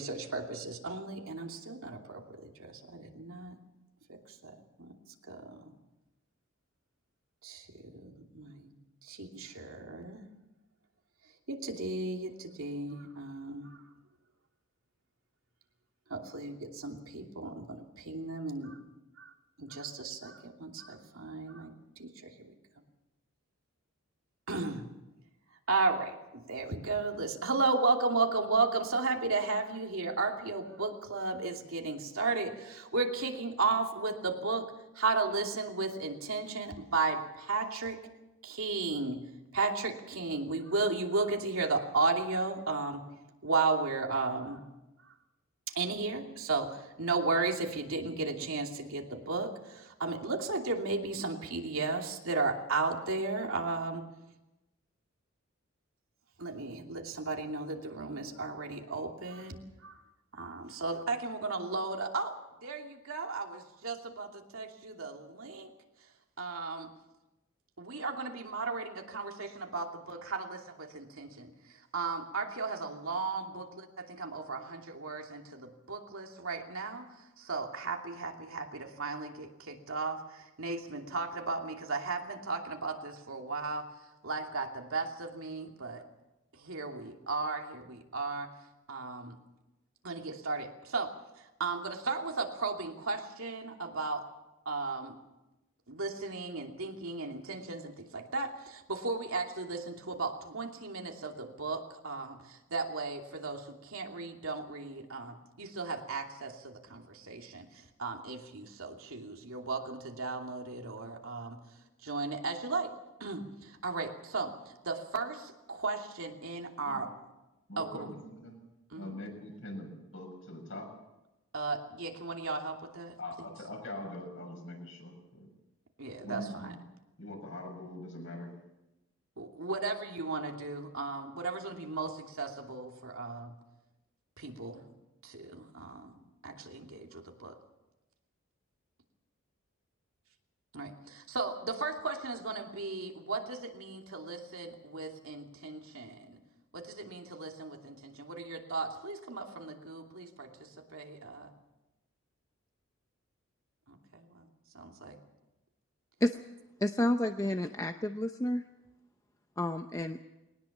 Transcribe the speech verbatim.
research purposes only, and I'm still not appropriately dressed. I did not fix that. Let's go to my teacher. Yittity, yittity. Um, hopefully you get some people. I'm going to ping them in, in just a second once I find my teacher. Here we go. All right. There we go. Listen. Hello, welcome, welcome, welcome. So happy to have you here. R P O Book Club is getting started. We're kicking off with the book, How to Listen with Intention by Patrick King. Patrick King. We will, you will get to hear the audio um, while we're um, in here. So no worries if you didn't get a chance to get the book. Um, it looks like there may be some P D Fs that are out there. Um, Let me let somebody know that the room is already open. Um, so I can, we're gonna load up. Oh, there you go. I was just about to text you the link. Um, we are gonna be moderating a conversation about the book, How to Listen with Intention. Um, R P O has a long booklet. I think I'm over one hundred words into the book list right now. So happy, happy, happy to finally get kicked off. Nate's been talking about me because I have been talking about this for a while. Life got the best of me, but here we are, here we are. Um, I'm gonna get started. So I'm gonna start with a probing question about um, listening and thinking and intentions and things like that before we actually listen to about twenty minutes of the book. Um, that way, for those who can't read, don't read, um, you still have access to the conversation um, if you so choose. You're welcome to download it or um, join it as you like. All right, so the first question in our oh mm-hmm. Maybe you pin the book to the top. Uh yeah, can one of y'all help with that? Please? Uh, okay, I'll do it. I was making sure. Yeah, that's fine. You want the audible? Doesn't matter. Whatever you want to do, um, whatever's going to be most accessible for uh, people to um, actually engage with the book. All right. So the first question is going to be, what does it mean to listen with intention? What does it mean to listen with intention? What are your thoughts? Please come up from the goo. Please participate. Uh, okay. Well, sounds like. It's, it sounds like being an active listener um, and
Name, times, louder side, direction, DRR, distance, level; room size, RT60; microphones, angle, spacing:
voice 1, 0.0-3.6 4.1-4.9 5.3-5.7 7.4-8.7 9.0-10.2 11.5-13.8 16.1-18.8 19.2-19.3 19.6-21.7 22.0-22.5 24.5-24.8 25.7-38.0 38.4-39.2 39.5-43.1 43.4-44.6 45.7-54.0 56.4-60.0 60.3-62.3 62.6-65.7 66.4-66.9 67.8-71.5 71.9-77.0 77.4-83.9 84.2-86.0 86.5-88.5 88.9-89.3 90.0-91.1 91.6-94.2 94.6-95.1 95.9-107.7 108.0-111.6 112.0-112.9 113.2-114.5 114.8-117.1 117.8-118.1 118.9-119.2 121.5-123.2 126.0-126.7 129.4-133.5 134.4-134.8 135.2-136.1 136.4-137.6 140.7-146.4 146.7-151.5 153.9-154.5 154.7-155.2, right 3 dB, 90° right, 2 dB, 2.8 m, -35 dB
voice 2, 117.7-118.5 119.0-120.9 123.2-125.5 126.2-126.8 127.2-128.5, left 1 dB, 65° left, 2 dB, 6.6 m, -43 dB
voice 3, 156.8-158.6 159.6-160.2, left 1 dB, 15° left, 6 dB, 0.6 m, -30 dB
21.5 x 19.0 x 7.4 m, 0.98 s
head